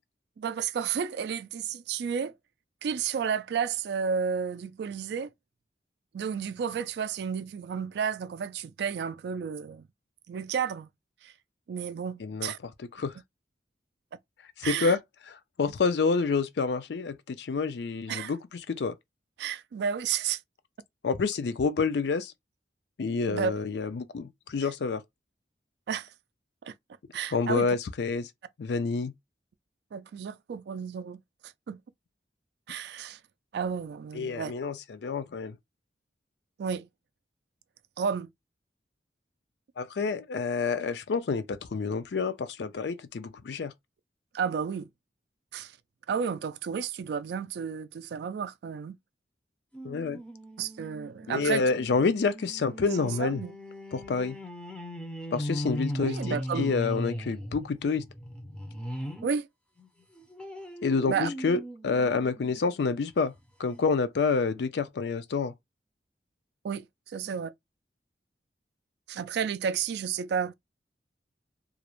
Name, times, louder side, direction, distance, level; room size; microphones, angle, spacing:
voice 1, 0.4-2.3 2.8-5.3 6.1-9.9 10.3-10.9 11.2-11.3 11.7-12.6 14.6-15.0 15.6-15.7 18.1-18.3 19.4-20.4 23.2-23.5 24.6-24.7 25.9-26.1 26.6-26.7 27.1-27.7 29.9-31.2 31.7-31.8 32.7-33.2 33.5-34.5 36.6-36.9 38.0-38.3 44.3-44.9 45.5-45.8 46.1-49.0 50.6-51.6 53.0-53.5 56.0-56.7 59.2-59.5 61.1-61.3 66.6-67.5 69.1-70.5, right 6 dB, 65° right, 0.3 m, -32 dB
voice 2, 12.2-12.5 13.0-13.1 14.6-15.0 15.6-18.4 18.7-18.9 21.0-22.3 23.0-25.0 27.3-28.3 28.6-29.1 34.1-35.6 39.8-43.7 49.8-50.2 51.3-53.4 53.9-54.4 55.3-58.1 60.8-63.3 63.6-65.5, left 4 dB, 65° left, 0.4 m, -28 dB
sound 1, 49.7-59.3 59.8-62.8 63.4-63.5 63.7-63.8, equal, 5° left, 0.5 m, -38 dB
2.4 x 2.0 x 2.9 m
head